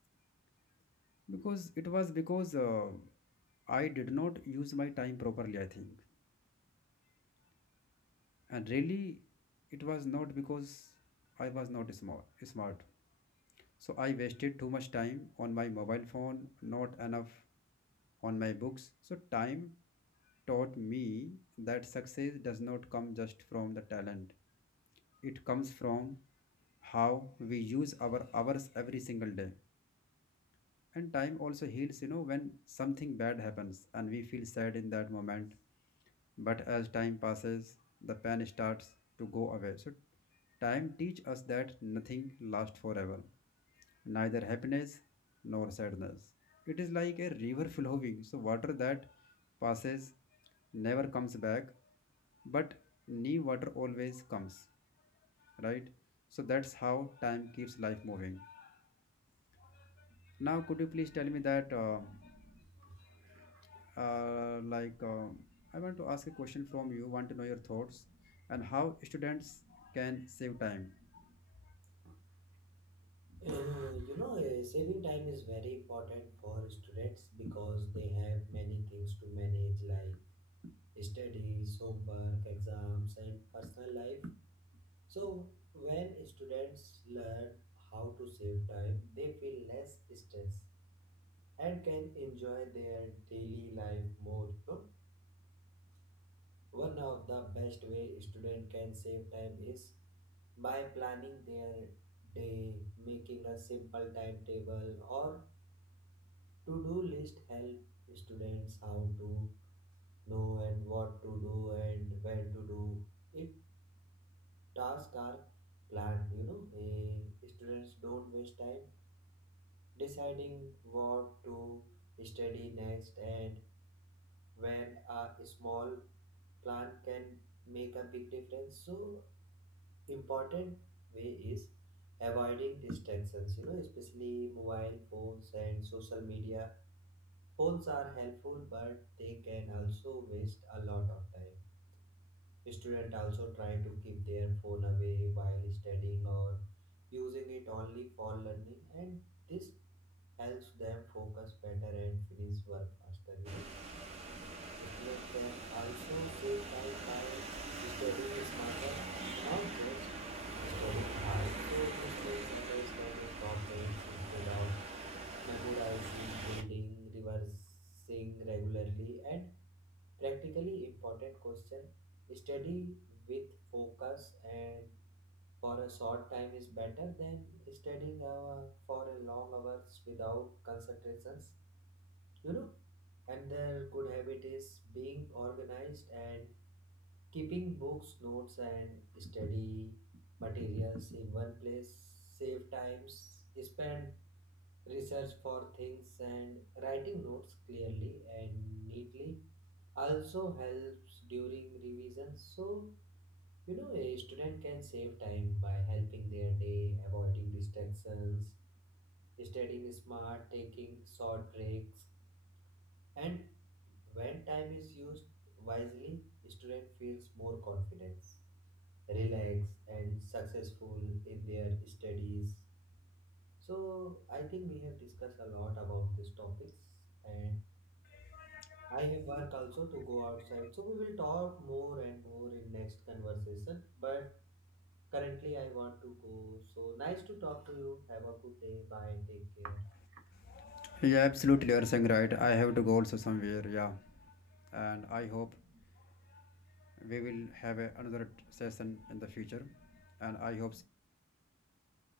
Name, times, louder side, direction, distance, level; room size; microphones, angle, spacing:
voice 1, 1.3-3.1 3.7-6.0 8.5-9.2 9.7-10.9 11.4-12.8 14.0-17.4 18.2-18.9 19.3-19.7 20.5-24.3 25.2-26.2 26.8-29.5 30.9-35.5 36.4-37.7 38.0-38.9 39.2-39.8 40.6-43.2 44.0-45.0 45.4-46.2 46.7-49.3 49.6-50.1 50.7-51.7 52.4-52.8 53.1-54.6 55.6-55.9 56.3-58.8 59.6-59.7 60.4-62.3 63.4-65.4 65.7-68.0 68.5-71.2 228.1-229.0 240.5-244.3 244.7-245.5 246.3-246.4 247.0-248.3 248.6-249.7 250.2-250.8, left 5 dB, 50° left, 0.3 m, -37 dB
voice 2, 63.2-63.8 71.2-71.4 72.0-72.1 73.4-80.2 81.0-84.3 85.1-87.6 87.9-90.6 91.6-94.9 96.7-99.9 100.6-101.9 102.2-105.5 106.7-109.5 110.3-113.0 113.3-113.6 114.8-115.5 115.9-118.9 120.0-123.6 124.6-126.0 126.6-127.4 127.7-129.3 130.1-130.8 131.1-131.7 132.2-136.8 137.6-141.6 142.7-146.6 147.1-149.2 149.5-149.8 150.4-153.7 154.8-157.5 157.8-159.1 159.4-160.1 160.6-164.8 165.4-167.6 168.1-169.5 170.2-171.9 172.3-174.9 175.6-181.4 182.4-182.8 183.3-186.5 187.3-190.0 190.4-192.0 192.4-194.2 194.9-199.4 199.9-202.9 203.7-208.5 209.4-211.9 213.2-213.5 214.1-215.3 215.6-218.2 219.1-222.5 223.6-226.7 227.2-227.6 228.9-234.4 235.1-239.8 240.1-240.2 247.3-247.8 248.3-248.4 249.2-250.0 250.7-250.8, right 2 dB, 90° right, 0.7 m, -41 dB
sound 1, 153.4-166.6, right 2 dB, 30° right, 0.4 m, -43 dB
2.4 x 2.0 x 3.8 m
head